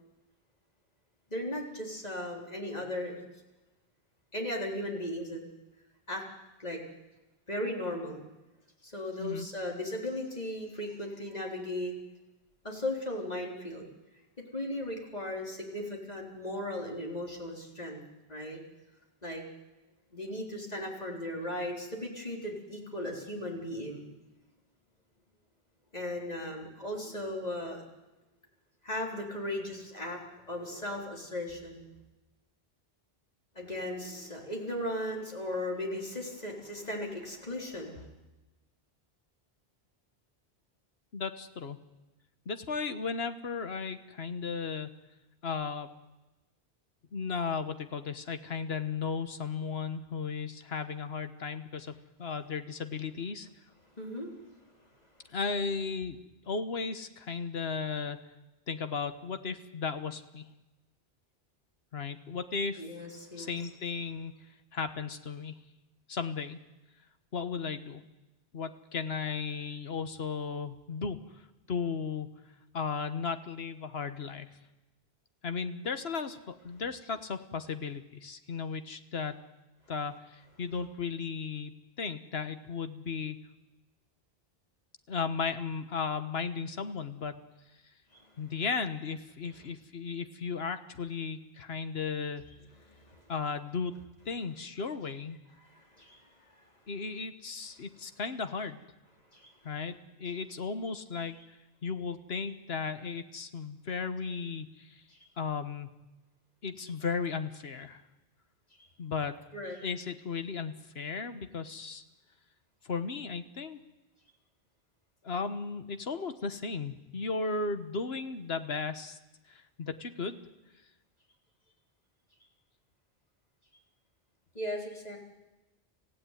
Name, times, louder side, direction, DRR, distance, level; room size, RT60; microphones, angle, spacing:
voice 1, 1.3-3.2 4.3-5.4 6.1-6.2 6.6-6.8 7.5-8.2 8.8-11.9 12.6-13.9 14.5-18.0 18.3-18.6 19.2-19.4 20.1-24.1 25.9-27.8 28.8-31.9 33.6-38.1 54.0-54.3 62.8-63.5 88.1-88.3 92.9-93.2 95.6-96.3 99.3-99.5 105.1-105.2 108.8-108.9 109.5-109.8 124.5-125.2, left 1 dB, 40° left, 0 dB, 4.1 m, -37 dB
voice 2, 41.1-41.8 42.4-45.0 45.4-45.9 47.1-53.5 55.3-56.2 56.4-58.2 58.7-60.5 61.9-62.8 63.4-64.3 64.7-65.6 66.1-66.6 67.3-68.0 68.5-71.2 71.7-72.4 72.7-74.5 75.4-79.4 79.9-83.5 85.1-87.4 88.4-92.4 93.3-93.9 94.2-95.4 96.9-98.8 99.6-101.4 101.8-105.0 105.4-105.9 106.6-108.0 109.0-109.4 109.8-112.0 112.8-113.8 115.2-119.2 119.5-120.4, left 5 dB, 80° left, 10 dB, 1.5 m, -35 dB
26.5 x 16.0 x 9.3 m, 1.1 s
omnidirectional pair, 1.0 m